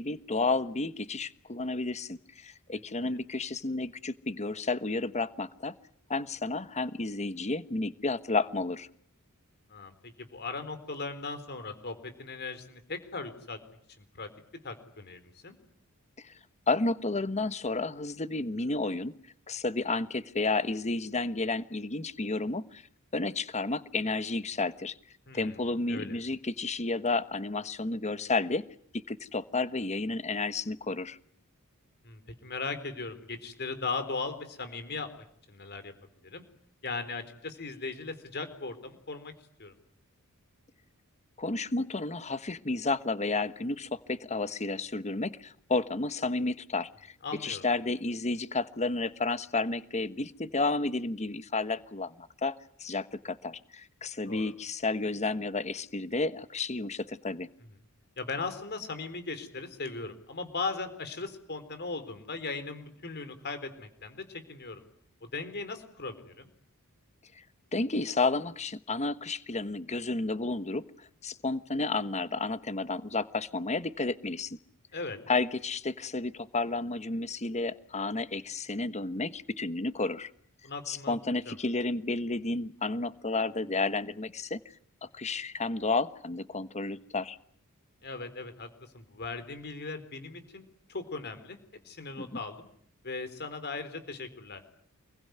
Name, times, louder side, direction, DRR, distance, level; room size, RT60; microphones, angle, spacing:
voice 1, 0.0-5.7 6.1-8.9 16.2-16.3 16.7-19.1 19.5-22.8 23.1-25.0 25.3-28.7 28.9-31.2 41.4-57.5 67.3-67.4 67.7-74.6 75.3-80.3 80.9-84.6 85.1-87.4 92.2-92.3, left 3 dB, 30° left, 13 dB, 1.2 m, -31 dB
voice 2, 9.7-13.6 14.1-14.3 14.6-15.6 25.3-25.6 25.9-26.2 32.0-35.9 36.2-36.4 36.8-39.3 39.6-39.7 47.2-47.6 54.3-54.5 58.2-64.8 65.3-66.5 74.9-75.2 80.6-81.1 81.5-81.6 88.0-91.6 91.8-92.7 93.0-94.6, left 3 dB, 50° left, 10 dB, 4.0 m, -38 dB
28.5 x 22.0 x 9.4 m, 0.64 s
head